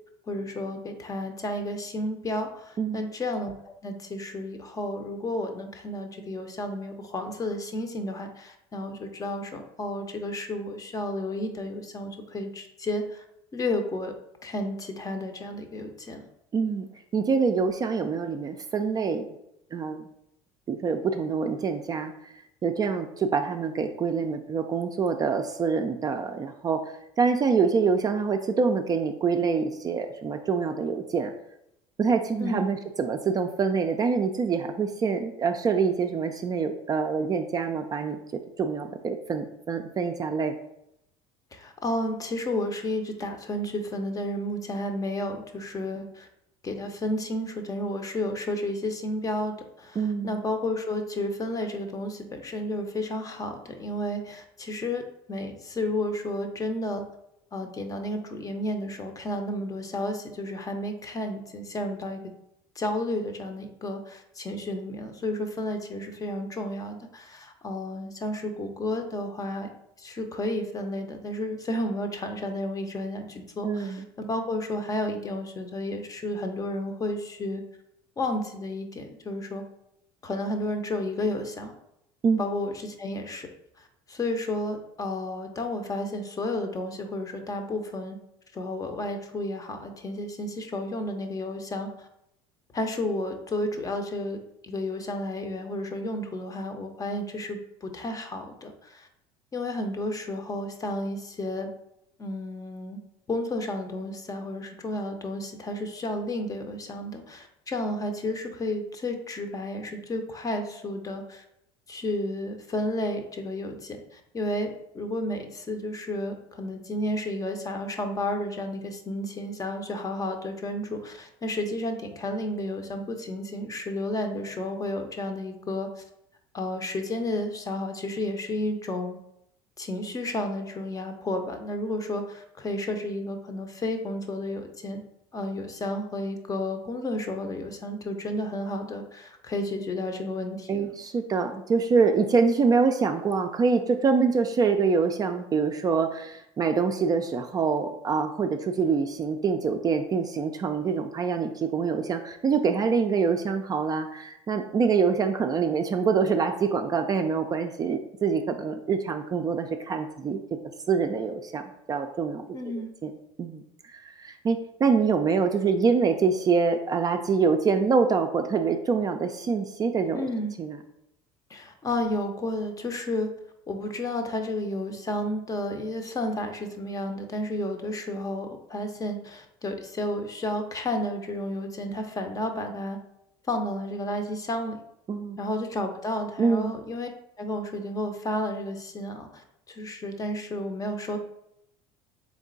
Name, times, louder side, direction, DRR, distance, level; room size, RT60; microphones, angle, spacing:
voice 1, 0.3-13.2 13.5-14.1 14.4-16.3 32.4-32.7 41.5-46.3 46.6-57.0 57.5-62.2 62.8-69.7 70.0-77.6 78.2-79.6 80.2-81.7 82.4-83.5 83.8-88.2 88.5-92.1 92.7-99.1 99.5-101.7 102.2-103.0 103.3-111.4 111.9-126.0 126.5-129.2 129.8-135.0 135.3-140.9 162.5-162.9 170.1-170.5 171.5-173.3 173.7-183.0 183.5-184.8 185.4-187.1 187.4-191.2, left 1 dB, 25° left, 6 dB, 0.7 m, -32 dB
voice 2, 16.5-16.9 17.1-19.3 19.7-20.0 20.7-22.1 22.6-26.8 27.2-31.3 32.0-38.2 38.6-40.5 50.0-50.3 73.6-74.1 82.2-82.5 140.7-160.4 160.9-163.1 163.4-163.6 163.9-170.3 170.6-170.8 185.1-185.4 186.4-186.7, right 5 dB, 30° right, 5 dB, 0.4 m, -25 dB
3.5 x 3.2 x 3.9 m, 0.80 s
supercardioid pair, 90°, 13 cm